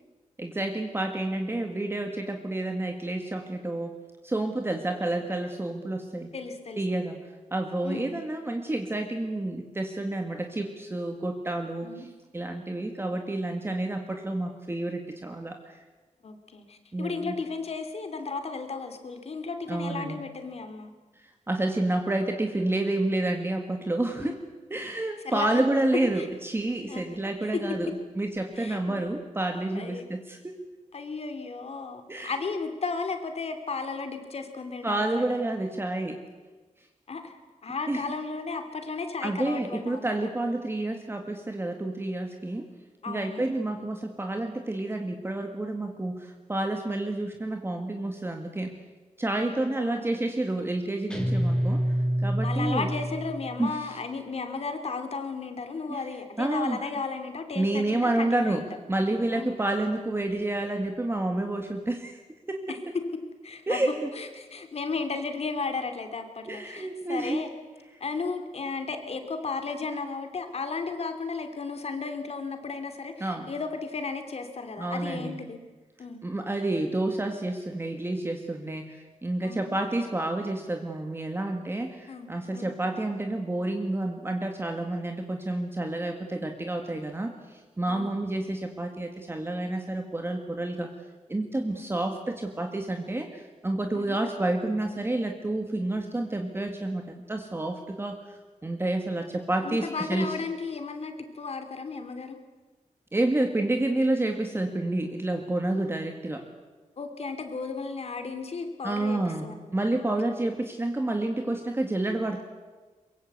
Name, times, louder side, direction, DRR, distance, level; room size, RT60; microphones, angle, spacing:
voice 1, 0.4-3.9 4.2-6.3 6.8-7.2 7.5-12.1 12.3-15.8 16.9-17.4 19.7-20.2 21.2-24.4 24.7-27.9 28.2-30.5 32.1-32.4 34.8-36.2 37.9-38.0 39.2-42.7 43.1-48.8 49.2-51.8 52.2-52.9 53.6-54.0 55.9-56.0 56.4-56.8 57.6-58.6 58.9-62.2 62.5-62.6 63.7-64.1 66.5-67.4 73.2-73.5 74.8-75.4 76.2-90.9 91.3-100.3 103.1-106.5 108.8-112.4, right 2 dB, 20° right, 4 dB, 1.8 m, -29 dB
voice 2, 6.3-7.0 7.8-8.2 11.8-12.0 16.2-20.9 24.2-24.4 25.2-25.6 26.1-26.3 26.9-27.6 28.5-29.0 29.7-30.0 30.9-35.4 37.1-40.2 43.0-43.5 49.4-50.1 52.4-58.6 59.3-59.5 62.7-63.0 63.4-67.5 68.0-75.6 76.0-76.2 79.4-79.8 82.1-82.7 87.9-88.3 91.7-91.9 93.9-94.2 99.6-102.4 107.0-110.4, left 4 dB, 50° left, 7 dB, 2.9 m, -35 dB
Guitar, 51.1-53.7, equal, 5° left, 3.5 m, -27 dB
23.5 x 23.0 x 8.1 m, 1.3 s
wide cardioid pair, 150°, 13 cm